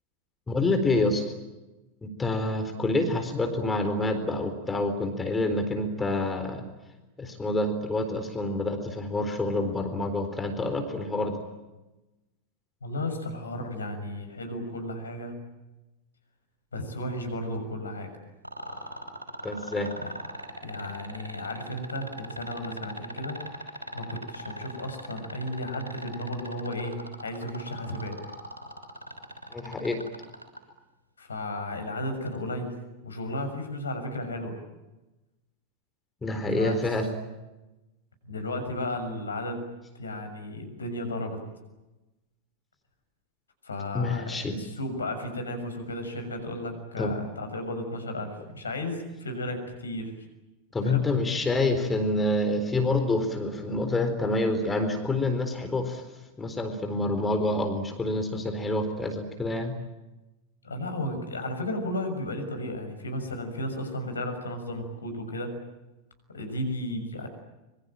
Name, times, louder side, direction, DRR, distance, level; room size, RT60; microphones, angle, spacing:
voice 1, 0.5-1.3 2.0-6.6 7.2-11.4 19.4-19.9 29.5-30.0 36.2-37.1 43.9-44.6 47.0-47.1 50.7-56.0 56.4-59.8, left 2 dB, 15° left, 7 dB, 4.1 m, -27 dB
voice 2, 12.8-15.3 16.7-18.1 20.0-20.1 20.6-23.4 23.9-28.1 31.2-32.7 33.0-34.5 36.5-36.8 38.2-39.6 40.0-41.4 43.6-50.1 50.8-51.1 60.6-65.5 66.3-67.3, left 1 dB, 75° left, 6 dB, 6.7 m, -34 dB
sound 1, 18.4-30.6 32.3-32.4, equal, 85° right, 5.9 m, -39 dB
26.0 x 24.5 x 9.1 m, 1.0 s
figure-of-eight pair, 90°, 0 cm